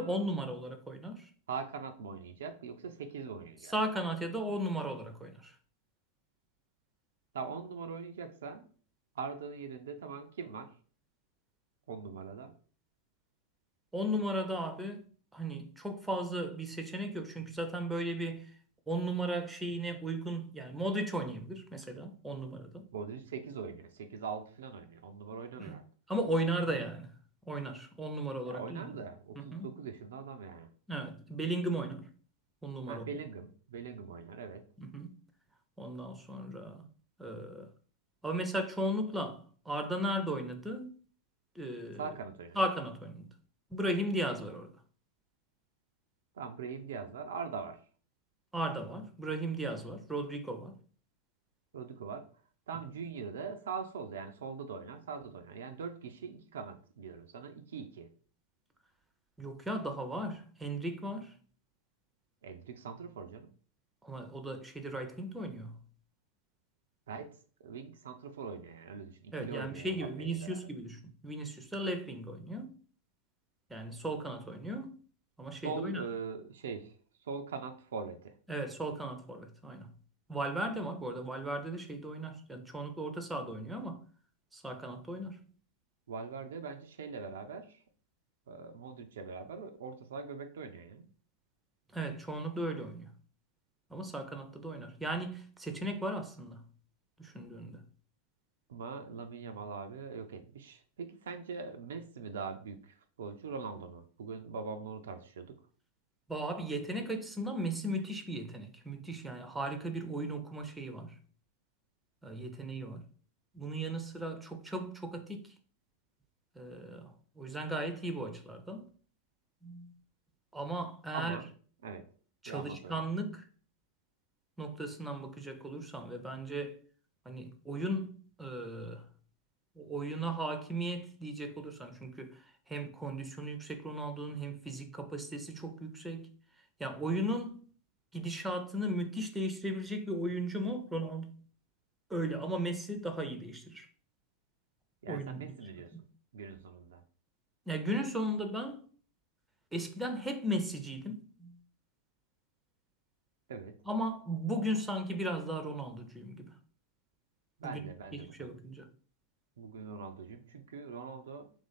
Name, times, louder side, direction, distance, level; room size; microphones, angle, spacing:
voice 1, 0.0-1.3 3.7-5.5 13.9-18.6 18.9-22.8 25.6-25.7 26.1-27.1 27.5-28.9 29.4-29.7 30.9-32.1 32.6-33.1 34.8-35.1 35.8-36.9 37.2-37.7 38.2-40.9 41.6-42.0 42.6-43.3 43.7-44.7 48.5-50.8 59.4-61.3 64.0-65.8 69.3-72.7 73.7-75.0 75.4-76.0 78.5-79.9 80.3-84.0 84.5-85.4 91.9-93.1 93.9-96.6 97.2-97.8 106.3-111.2 112.2-113.0 113.5-115.5 116.6-118.9 119.6-119.9 120.5-121.4 122.4-123.4 124.6-126.8 127.3-129.0 129.8-132.4 132.7-136.3 136.8-137.6 138.1-141.4 142.1-143.9 145.1-145.4 145.9-146.0 147.7-148.8 149.7-151.6 153.9-156.5 157.6-157.8 158.1-158.9, right 1 dB, 10° right, 0.5 m, -36 dB
voice 2, 1.5-3.7 7.3-8.7 9.2-10.8 11.9-12.5 22.9-25.8 28.4-30.7 32.9-34.6 42.0-42.6 46.3-47.8 51.7-52.3 52.7-58.1 62.4-63.5 67.1-67.4 67.6-70.7 75.6-77.0 77.2-78.3 86.1-87.8 88.5-91.1 98.7-105.6 121.1-121.5 121.8-122.0 122.5-123.0 145.0-145.9 146.3-147.0 153.5-153.7 157.6-158.6 159.6-161.5, right 5 dB, 60° right, 0.4 m, -42 dB
3.0 x 2.5 x 3.9 m
figure-of-eight pair, 90°, 0 cm